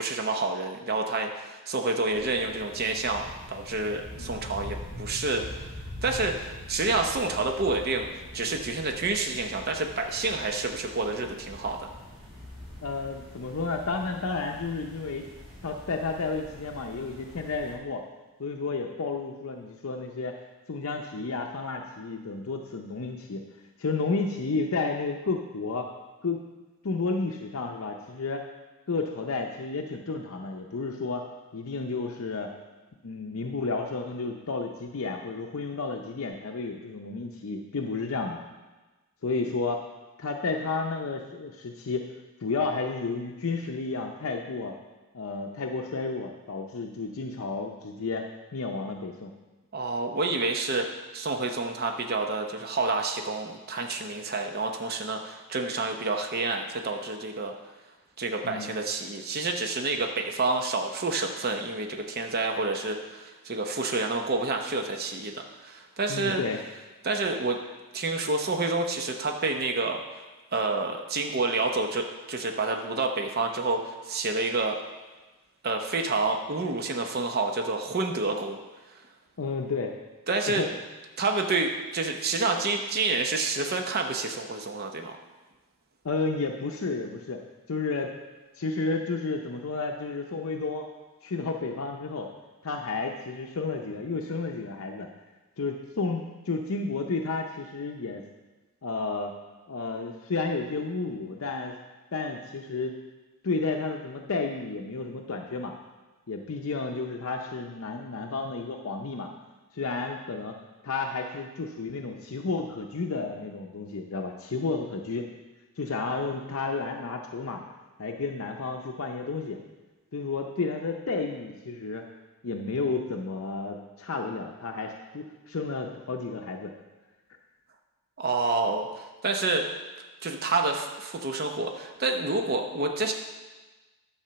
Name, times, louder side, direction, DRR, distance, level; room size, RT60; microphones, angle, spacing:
voice 1, 0.0-5.7 6.0-8.1 8.3-11.9 49.7-50.9 51.1-57.5 58.2-65.3 65.6-66.4 67.0-67.6 67.9-70.0 70.5-74.8 75.6-78.6 80.3-80.6 81.2-85.2 128.2-129.6 130.2-133.1, right 3 dB, 45° right, 3 dB, 0.8 m, -28 dB
sound 1, 2.1-17.7, left 1 dB, 25° right, 2.4 m, -44 dB
voice 2, 4.1-4.5 12.8-15.2 15.6-18.0 18.4-20.4 20.7-23.4 23.8-25.9 26.2-26.4 26.8-28.4 28.9-31.3 31.5-32.5 33.0-38.4 39.2-39.8 40.2-42.1 42.4-44.7 45.1-49.3 58.4-58.7 66.1-66.6 79.4-80.0 80.5-80.7 86.0-87.4 87.7-88.1 88.6-90.8 91.2-92.3 92.6-95.1 95.6-98.2 98.8-99.3 99.7-101.8 102.1-103.0 103.4-105.7 106.3-109.3 109.7-110.5 110.8-115.3 115.8-117.6 118.0-119.6 120.1-122.1 122.4-126.7, left 3 dB, 65° left, 2 dB, 0.6 m, -31 dB
10.5 x 4.9 x 6.7 m, 1.2 s
head